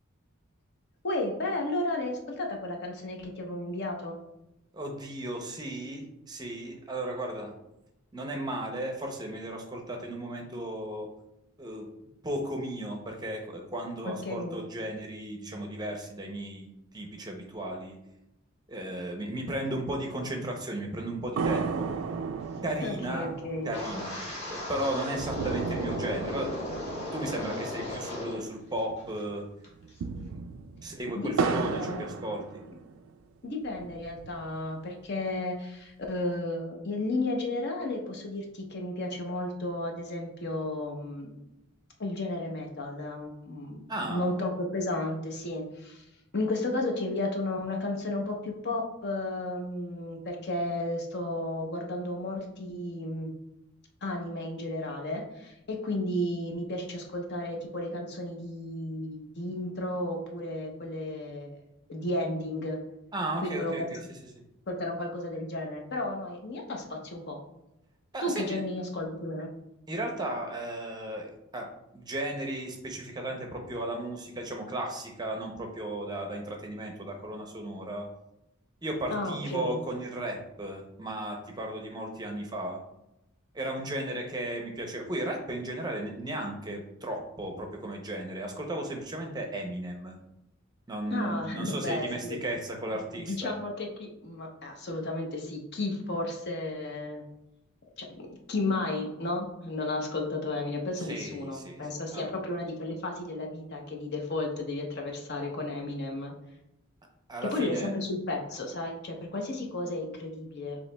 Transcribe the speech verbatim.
Uè, beh, allora l'hai ascoltata quella canzone che ti avevo inviato? Oddio, sì, sì. Allora, guarda, non è male, forse me l'ero ascoltata in un momento eh, poco mio, perché quando Ok. ascolto generi, diciamo, diversi dai miei tipici abituali, eh, mi, mi prendo un po' di concentrazione, mi prendo un po' di tempo. Ok, ok. Carina, carina, però non è esattamente il mio genere. Però tu mi sembra che sei più sul, sul pop, eh, segue quel filone, ciò che Dipende. ascolti. Dipende in realtà, perché eh, in linea generale posso dirti che mi piace molto, ad esempio, mh, il genere metal, mh, non Ah, troppo pesante, sì. In questo caso ti ho inviato una, una canzone un po' più pop, ehm, perché sto guardando molti mh, anime in generale e quindi mi piace ascoltare tipo le canzoni di, di intro oppure quelle di ending. ah, ok, Quindi ok, volevo ok, sì, sì, sì. ascoltare un qualcosa del genere, però no, in realtà spazio un po'. Ah, Tu che generi senti, ascolti più o meno? in realtà eh, ah, generi specificatamente proprio alla musica, diciamo classica, non proprio da, da intrattenimento, da colonna sonora. Io Ah, ok. partivo con il rap, ma ti parlo di molti anni fa. Era un genere che mi piaceva. Poi il rap in generale ne- neanche troppo proprio come genere. Ascoltavo semplicemente Eminem. Ah, Non, non so se hai beh, sì. dimestichezza con Diciamo l'artista. che chi, ma assolutamente sì, chi forse, cioè, chi mai, no? Non ha ascoltato Eminem? Penso Sì, nessuno. sì, sì. Penso sia proprio una di quelle fasi della vita che di default devi attraversare con Eminem. Che Alla poi lui è sempre sul fine. pezzo, sai? Cioè, per qualsiasi cosa è incredibile.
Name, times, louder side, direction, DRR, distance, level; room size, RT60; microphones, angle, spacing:
voice 1, 1.0-4.2 14.0-14.6 22.8-23.7 31.1-32.0 33.4-41.4 42.0-46.0 46.3-53.3 54.0-61.6 61.9-62.8 63.4-64.0 64.7-67.4 68.2-69.5 79.1-79.8 91.1-92.4 93.2-97.2 98.0-106.3 107.4-110.8, left 2 dB, 55° left, 2 dB, 0.7 m, -33 dB
voice 2, 4.7-7.5 8.1-11.1 11.6-11.9 12.2-16.7 16.9-18.0 18.7-21.9 22.6-23.3 23.6-24.2 24.5-26.5 27.1-29.5 30.8-32.6 43.9-44.3 63.1-64.0 68.1-68.6 69.9-78.1 78.8-82.8 83.5-90.2 90.9-93.5 101.1-101.8 102.1-102.3 107.3-107.9, right 1 dB, 20° right, 3 dB, 0.6 m, -35 dB
sound 1, 21.4-29.0 29.2-29.3 29.8-33.1 33.6-34.6, right 5 dB, 80° right, 0.3 m, -35 dB
Wind, 23.6-28.5 28.8-29.2 29.6-29.9, left 2 dB, 30° left, 1.2 m, -36 dB
6.9 x 2.8 x 2.2 m, 0.87 s
head